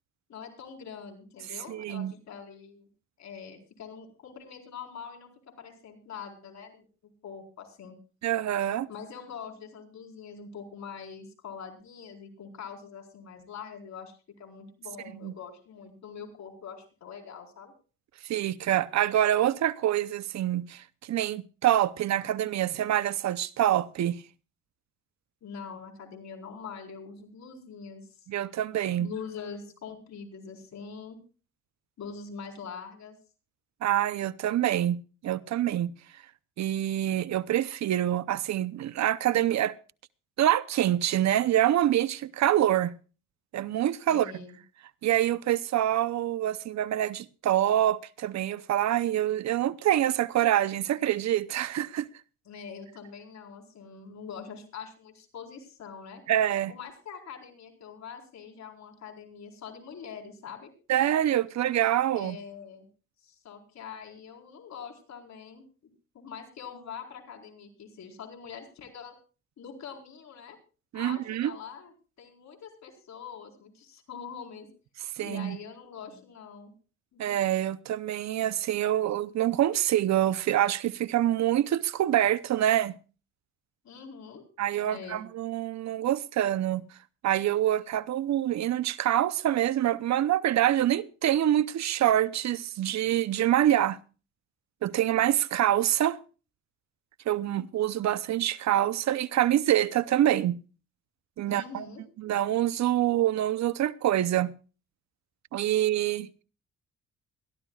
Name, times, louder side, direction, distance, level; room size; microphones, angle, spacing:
voice 1, 0.3-2.9 3.2-5.3 5.6-8.0 8.9-17.7 25.4-28.3 29.0-31.2 32.0-33.2 44.1-44.6 52.5-56.2 56.7-60.7 62.1-62.9 63.2-65.6 66.1-69.1 69.6-70.6 70.9-71.9 72.2-74.7 75.2-76.7 77.1-77.2 83.8-84.4 84.8-85.2 101.4-102.0, left 6 dB, 65° left, 4.4 m, -44 dB
voice 2, 1.7-2.1 8.2-8.9 15.2-15.3 18.2-24.2 28.3-29.1 33.8-35.0 35.2-35.9 36.6-39.7 40.4-42.9 43.5-44.3 45.0-52.1 56.3-56.7 60.9-62.4 70.9-71.5 75.2-75.6 77.2-82.9 84.6-86.8 87.2-94.0 94.8-96.2 97.3-100.6 101.4-101.9 102.2-104.5 105.5-106.4, right 12 dB, 65° right, 0.7 m, -26 dB
22.0 x 13.5 x 2.4 m
cardioid pair, 90°, 30 cm